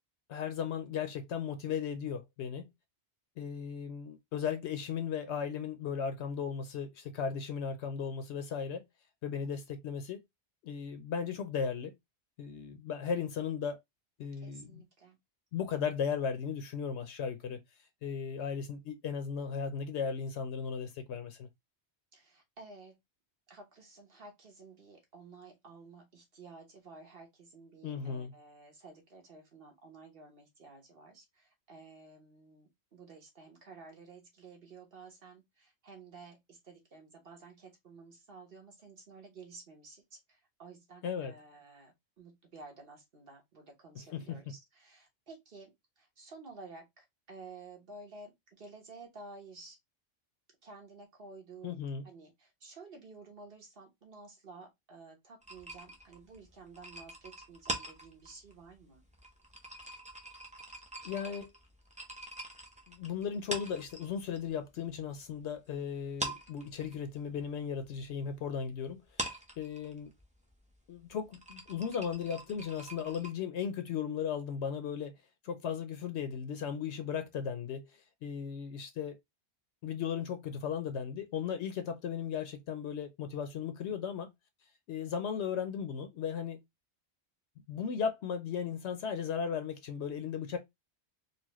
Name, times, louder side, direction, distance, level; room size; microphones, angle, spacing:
voice 1, 0.3-2.7 3.4-8.8 9.2-10.2 10.6-11.9 12.4-13.8 14.2-14.8 15.5-17.6 18.0-21.5 27.8-28.3 41.0-41.3 44.1-44.4 51.6-52.0 61.0-61.5 62.9-70.1 70.9-75.1 75.4-77.9 78.2-79.2 79.8-84.3 84.9-86.6 87.7-90.6, left 7 dB, 75° left, 0.9 m, -36 dB
voice 2, 14.4-15.2 22.1-23.0 23.5-49.8 50.6-59.0, right 3 dB, 55° right, 1.3 m, -53 dB
sound 1, 55.4-64.4 64.7-65.7 66.0-73.3, right 1 dB, 10° right, 0.5 m, -43 dB
4.1 x 2.2 x 3.0 m
omnidirectional pair, 1.2 m